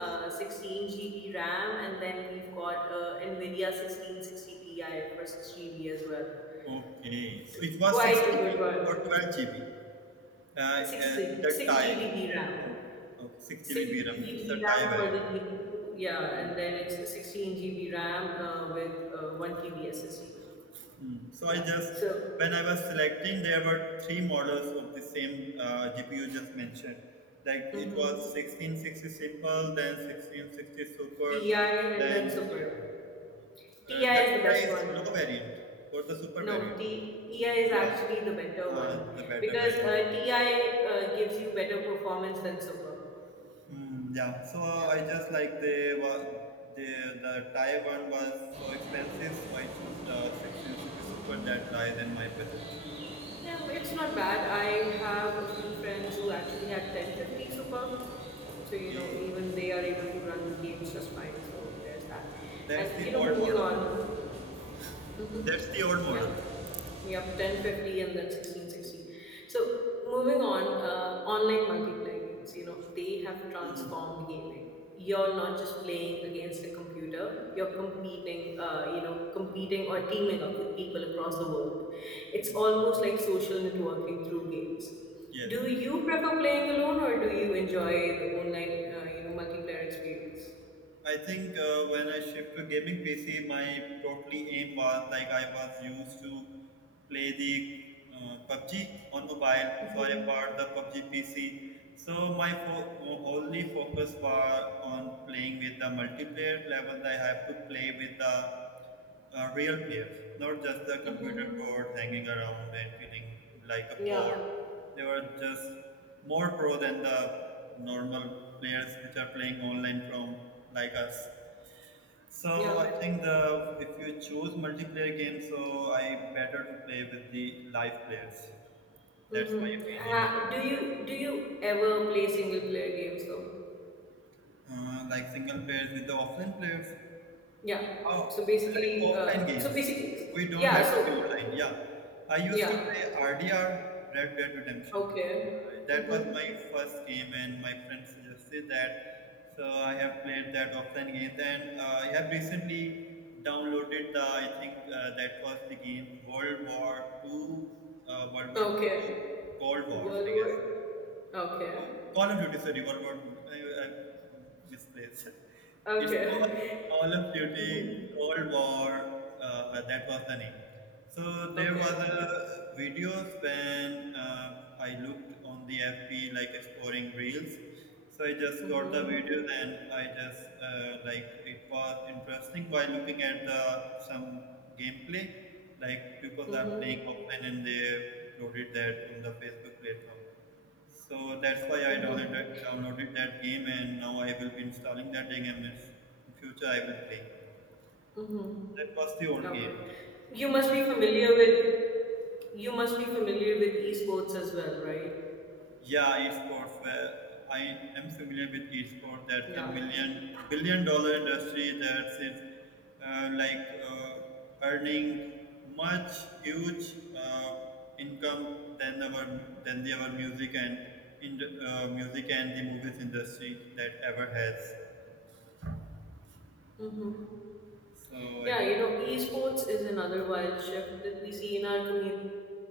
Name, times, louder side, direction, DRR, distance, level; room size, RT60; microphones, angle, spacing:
voice 1, 0.0-6.3 7.5-7.6 7.9-8.9 10.9-11.3 11.6-12.7 13.7-20.3 21.5-21.6 22.0-22.1 27.7-28.1 31.3-32.7 33.9-34.9 36.4-37.0 37.3-43.0 44.7-44.9 53.4-58.0 58.7-63.9 65.2-65.5 66.1-66.3 67.0-74.6 75.0-84.9 85.4-90.5 99.9-100.2 111.0-111.5 114.0-114.3 122.6-122.8 129.3-133.5 137.6-137.9 138.4-140.2 140.5-141.1 142.5-142.8 144.9-145.5 145.9-146.3 158.5-159.1 159.9-160.6 161.3-161.9 165.8-166.7 167.6-168.0 171.6-172.0 178.6-179.1 186.5-186.9 191.9-192.2 192.5-192.7 198.2-198.7 199.4-200.0 200.3-201.7 202.5-205.1 209.4-209.7 226.8-227.2 228.1-232.1, equal, ahead, -3 dB, 5.2 m, -32 dB
voice 2, 6.6-8.2 8.8-9.6 10.6-12.0 12.6-12.8 13.2-14.1 14.5-15.1 16.4-16.5 21.0-21.9 22.4-26.9 27.4-30.0 30.3-30.5 30.8-31.4 32.0-32.8 33.9-35.5 35.9-36.7 37.7-38.0 38.7-39.8 43.7-46.4 46.8-50.8 51.3-52.6 58.9-59.2 62.7-63.6 64.8-64.9 65.4-66.4 73.6-73.9 85.3-85.5 91.0-96.4 97.1-97.6 98.1-101.5 102.1-107.4 107.7-108.5 109.3-110.1 110.4-113.3 113.6-114.4 115.0-115.6 116.2-117.4 117.8-118.3 118.6-120.4 120.7-121.2 122.4-128.3 129.3-130.3 134.7-136.9 138.0-138.3 138.7-139.7 140.3-141.8 142.3-143.8 144.1-145.0 145.7-148.9 149.6-153.0 153.4-157.6 158.1-158.7 159.0-159.1 159.6-160.5 161.8-164.0 164.7-165.1 166.0-166.5 166.9-167.9 168.1-169.1 169.4-170.5 171.2-175.2 175.4-177.5 178.2-184.4 184.8-185.3 185.8-188.0 188.4-189.5 189.8-190.2 191.1-195.7 196.4-197.2 198.8-199.7 205.8-212.4 213.0-214.2 214.6-215.2 215.7-217.5 218.0-218.5 218.8-220.8 221.2-224.6 225.6-225.8 228.1-228.5, right 3 dB, 70° right, 8 dB, 1.2 m, -34 dB
sound 1, 48.5-67.7, right 1 dB, 35° right, 3.9 m, -43 dB
23.0 x 19.0 x 8.0 m, 2.4 s
head